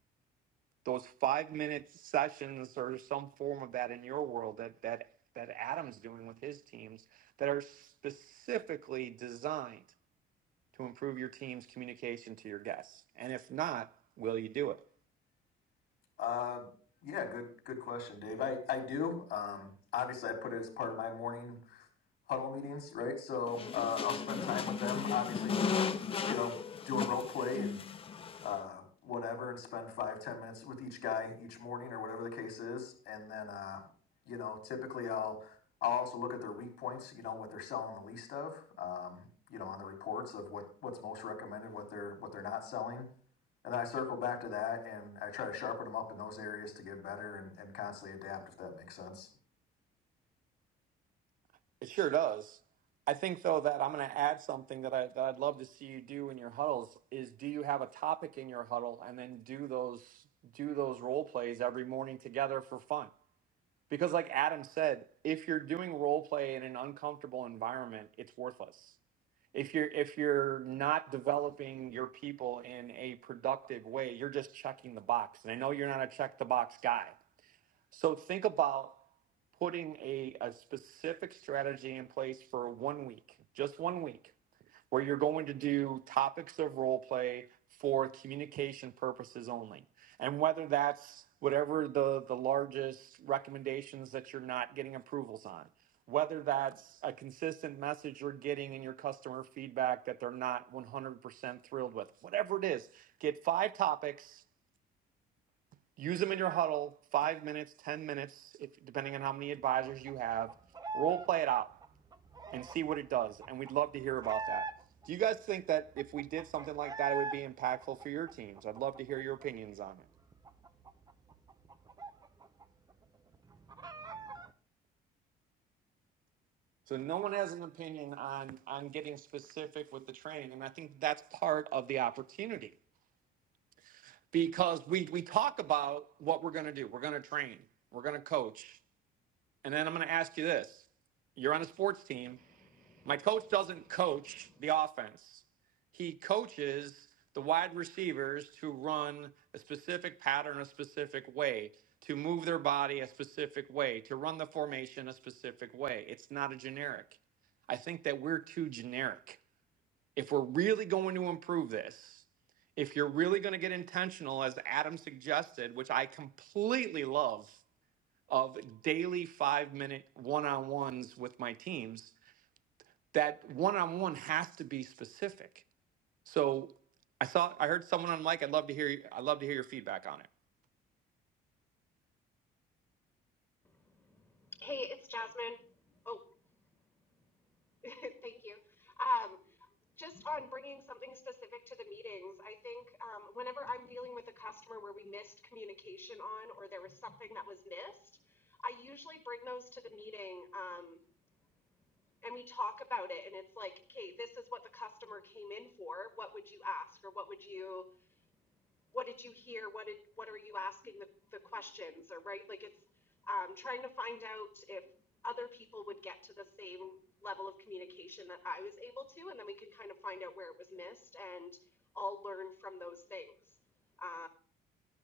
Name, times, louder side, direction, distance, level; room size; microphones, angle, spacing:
voice 1, 0.9-5.1 5.4-7.0 7.4-9.8 10.8-13.9 14.2-14.8 51.8-52.6 53.1-60.2 60.5-63.1 63.9-68.9 69.5-77.2 77.9-79.0 79.6-83.2 83.6-84.2 84.9-87.5 87.8-95.7 96.1-104.4 106.0-110.5 110.9-111.8 112.5-114.7 115.1-120.0 126.9-132.7 133.9-137.6 137.9-138.8 139.6-140.8 141.4-142.4 143.1-145.4 145.9-147.1 147.3-151.7 152.0-157.0 157.7-159.4 160.2-162.2 162.8-167.6 168.3-172.1 173.1-175.5 176.3-176.7 177.2-180.3, right 12 dB, 55° right, 0.5 m, -35 dB
voice 2, 16.2-16.7 17.0-21.9 22.3-25.8 26.3-26.6 26.9-27.8 28.4-33.8 34.3-43.1 43.6-49.3, left 7 dB, 75° left, 3.8 m, -38 dB
sound 1, 23.5-28.6, left 6 dB, 35° left, 0.7 m, -36 dB
sound 2, 109.7-111.3 111.5-115.1 115.5-115.6 115.8-117.4 117.7-119.4 119.8-119.9 120.2-122.6 122.9-123.0 123.3-124.5, right 3 dB, 25° right, 0.7 m, -43 dB
voice 3, 142.5-143.1 183.8-185.7 186.0-186.2 187.8-189.7 190.0-201.0 202.2-207.8 208.9-212.7 213.3-214.9 215.2-221.6 221.9-223.5 224.0-224.3, left 2 dB, 15° left, 1.6 m, -44 dB
12.0 x 11.5 x 3.7 m
cardioid pair, 110°, 17 cm